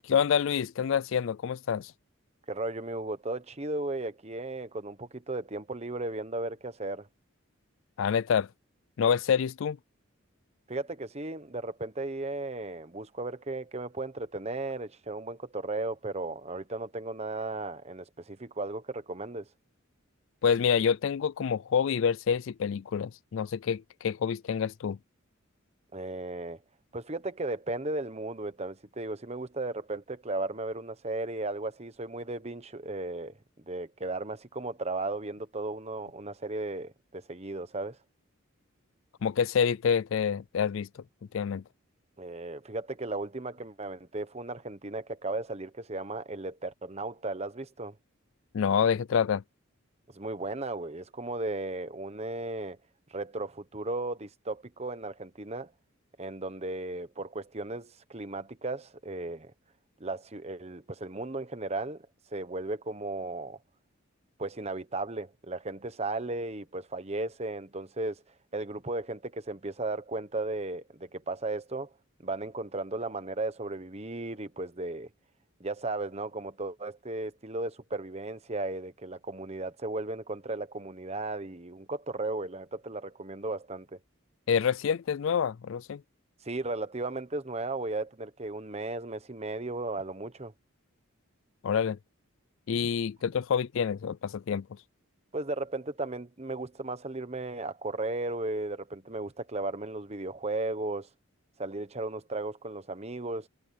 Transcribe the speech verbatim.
¿Qué onda, Luis? ¿Qué andas haciendo? ¿Cómo estás? Qué rollo, mi Hugo, todo chido, güey, aquí eh, con un poquito de tiempo libre viendo a ver qué hacer. Ah, neta, ¿no ves series tú? Fíjate que sí, de repente ahí eh, busco a ver qué, qué me puede entretener, echar un buen cotorreo, pero ahorita no tengo nada en específico, algo que recomiendes. Pues mira, yo tengo como hobby ver series y películas. No sé qué, qué hobbies tengas tú. Eh, pues fíjate que depende del mood, güey, también sí te digo, sí me gusta de repente clavarme a ver una serie, algo así, soy muy de binge, eh, de quedarme así como trabado viendo todo uno, una serie de, de seguido, ¿sabes? ¿Cómo qué serie te, te, te has visto últimamente? Eh, fíjate que la última que me aventé fue una argentina que acaba de salir que se llama El Eternauta. ¿La has visto? No, ¿de qué trata? Es muy buena, güey. Es como de un eh, retrofuturo distópico en Argentina, en donde por cuestiones climáticas, eh, la ci- el, pues el mundo en general se vuelve como pues inhabitable. La gente sale y pues fallece, entonces el grupo de gente que se empieza a dar cuenta de, de que pasa esto, van encontrando la manera de sobrevivir y pues de, ya sabes, ¿no? Como todo este estilo de supervivencia y de que la comunidad se vuelve en contra de la comunidad y un cotorreo, güey, la neta te la recomiendo bastante. ¿Es reciente, es nueva, o algo así? Sí, relativamente es nueva, voy a tener que un mes, mes y medio a lo mucho. Órale. ¿Y qué otro hobby tienes o pasatiempos? Pues de repente también me gusta más salirme a correr, güey. De repente me gusta clavarme en los videojuegos, salir a echar unos tragos con los amigos.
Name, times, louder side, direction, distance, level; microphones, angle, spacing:
voice 1, 0.0-1.9 8.0-8.5 9.0-9.8 20.4-25.0 39.2-41.0 41.3-41.6 48.5-49.4 84.5-86.0 91.6-92.0 92.7-94.7, left 7 dB, 65° left, 0.4 m, -27 dB
voice 2, 2.5-7.1 10.7-19.5 25.9-26.6 26.9-33.4 33.7-38.0 42.2-47.9 50.1-52.8 53.1-55.7 56.2-59.5 60.0-63.6 64.4-68.2 68.5-71.9 72.2-75.1 75.6-84.0 86.4-90.5 95.3-101.1 101.6-103.5, right 2 dB, 30° right, 1.1 m, -35 dB
head